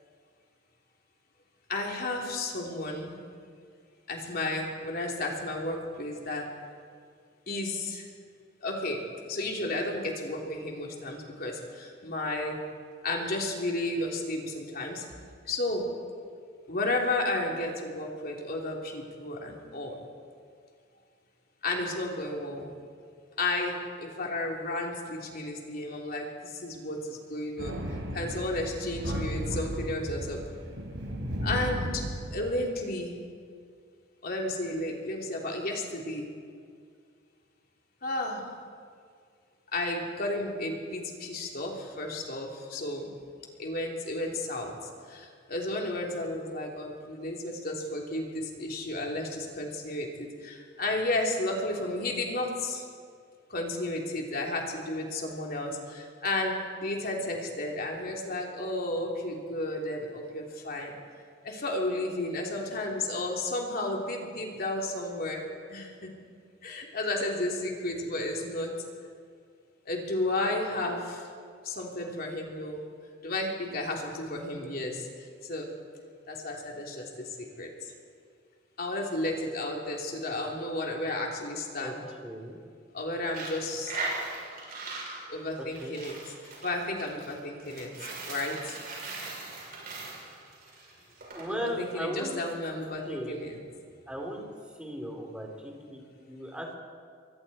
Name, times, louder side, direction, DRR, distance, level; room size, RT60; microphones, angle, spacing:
voice 1, 1.7-3.2 4.1-6.4 7.5-8.1 8.6-9.0 9.3-12.6 13.0-15.0 15.5-15.9 16.7-20.0 21.6-22.7 23.4-27.8 28.1-30.4 31.4-32.0 32.3-33.2 34.2-36.3 38.0-38.4 39.7-43.1 43.6-44.7 45.1-52.8 53.5-56.5 56.8-60.9 61.4-65.4 65.7-66.1 66.6-68.7 69.9-71.2 71.6-72.8 73.2-75.0 75.5-75.7 76.3-77.3 77.6-77.7 78.8-82.0 82.9-83.9 85.3-86.2 86.6-87.9 88.3-88.7 91.5-93.6, left 2 dB, 50° left, 0 dB, 3.4 m, -32 dB
Thunder, 27.6-32.7, equal, 70° right, 4.1 m, -35 dB
voice 2, 82.2-82.6 85.8-86.0 91.3-92.3 93.1-93.4 94.1-94.5 94.8-96.7, equal, 5° right, 0 dB, 3.4 m, -37 dB
Coin (dropping), 83.2-91.4, right 3 dB, 55° right, 6.6 m, -39 dB
26.5 x 24.0 x 4.4 m, 2.2 s
head